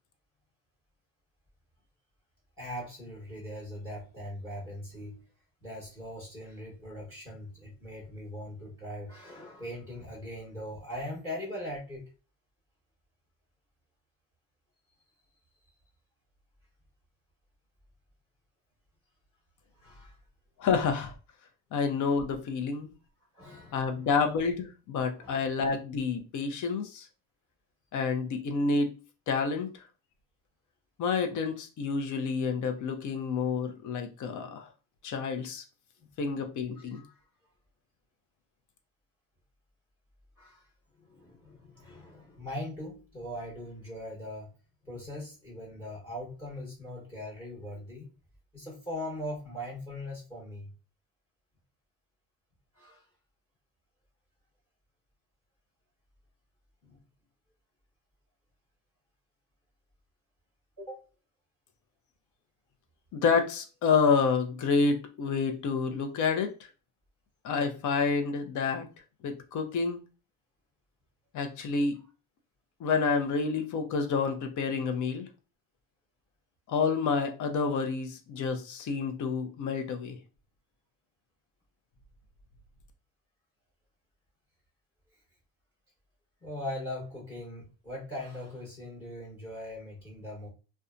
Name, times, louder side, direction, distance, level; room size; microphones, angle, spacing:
voice 1, 2.6-5.2 5.6-12.0 19.7-20.2 23.3-24.2 25.2-25.4 36.8-37.2 40.4-40.7 41.0-44.5 44.8-48.1 48.5-50.7 52.7-53.1 56.8-57.0 60.8-61.1 86.4-90.5, left 1 dB, 10° left, 1.1 m, -40 dB
voice 2, 20.6-21.1 21.7-22.9 23.7-27.1 27.9-28.9 29.3-29.7 31.0-34.7 35.0-35.6 36.2-37.0 63.1-66.5 67.4-68.9 69.2-70.0 71.3-72.0 72.8-75.3 76.7-80.2, left 5 dB, 40° left, 0.6 m, -29 dB
2.6 x 2.2 x 2.4 m
supercardioid pair, 110°, 45 cm